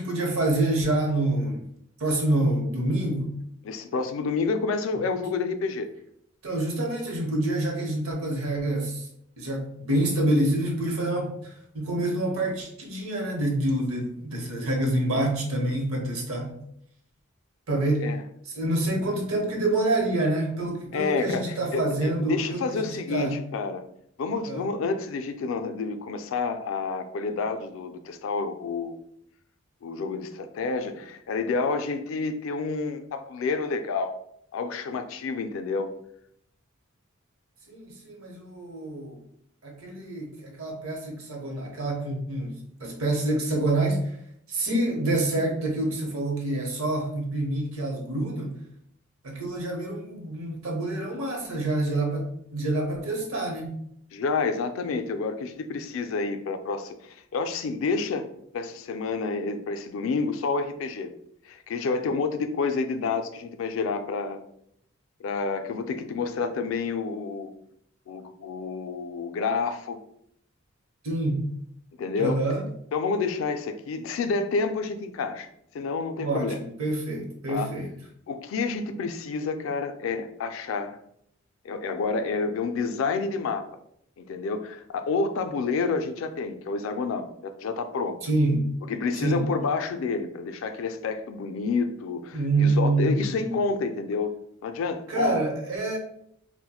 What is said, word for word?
podia fazer já no próximo domingo. Esse próximo domingo começa é o jogo de R P G. Então, justamente, a gente podia, já que a gente está com as regras já bem estabelecidas, a gente podia fazer uma, um começo de uma partidinha, né? De, de, de- dessas regras do embate também, para testar. Para ver. É, Eu não sei quanto tempo que demoraria, né? Pelo, que- pelo que é, a gente cara. está Eu- eu- fazendo, deixa eu pelo que fazer a o gente seguinte, está. cara. Vamos, vamos antes de a gente lan- de começar a colher dados do, do testar o, o, o jogo de estratégia, era ideal a gente ter um tabuleiro legal, algo chamativo, entendeu? Sim, sim, mas o, aquele, aquela peça hexagonal, aquela com, com as peças hexagonais, se der certo daquilo que você falou que é só imprimir que elas grudam, aquilo já vira um, um tabuleirão massa, já, já dá pra, já dá pra testar, né? Já, exatamente. Agora o que a gente precisa aí para a próxima. Eu acho assim, deixa para essa semana, para esse domingo, só o R P G. Que a gente já vai ter um monte de coisa aí de dados que a gente vai gerar para. Que eu vou ter que te mostrar também o, o, o grafo, Sim. entendeu? Aham. Então vamos deixar esse aqui. Se der tempo, a gente encaixa. Senão, não tem problema, Ótimo. Perfeito, tá? perfeito. O que a gente precisa, cara, é achar. É, é agora é ver um design de mapa, entendeu? A- O tabuleiro a gente já tem, que é o hexagonal, já está pronto. O que Sim, precisa é o por sim. baixo dele, para deixar aquele aspecto bonito, visual. Isso aí Hum, conta, entendeu? Não adianta. cara, Pô, é.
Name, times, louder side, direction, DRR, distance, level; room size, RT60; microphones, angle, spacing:
voice 1, 0.0-1.6 2.0-3.3 6.4-9.1 9.4-11.3 11.7-16.5 17.7-18.1 18.5-23.3 24.5-24.6 37.7-39.2 39.6-44.0 44.5-48.6 49.2-53.7 71.0-71.4 72.2-72.6 76.2-77.9 88.2-88.7 89.2-89.5 92.3-93.5 95.1-96.0, right 2 dB, 80° right, 1 dB, 0.8 m, -27 dB
voice 2, 3.6-5.9 18.0-18.2 20.9-23.8 24.2-29.0 29.8-34.2 34.5-35.9 54.1-58.3 58.5-61.1 61.5-64.4 65.2-67.5 68.1-70.0 72.0-72.4 72.9-75.5 75.7-76.6 77.5-77.7 78.3-81.0 81.6-83.7 84.2-88.2 88.9-94.3 94.6-95.4, left 4 dB, 70° left, 8 dB, 0.3 m, -29 dB
4.1 x 2.1 x 2.3 m, 0.71 s
head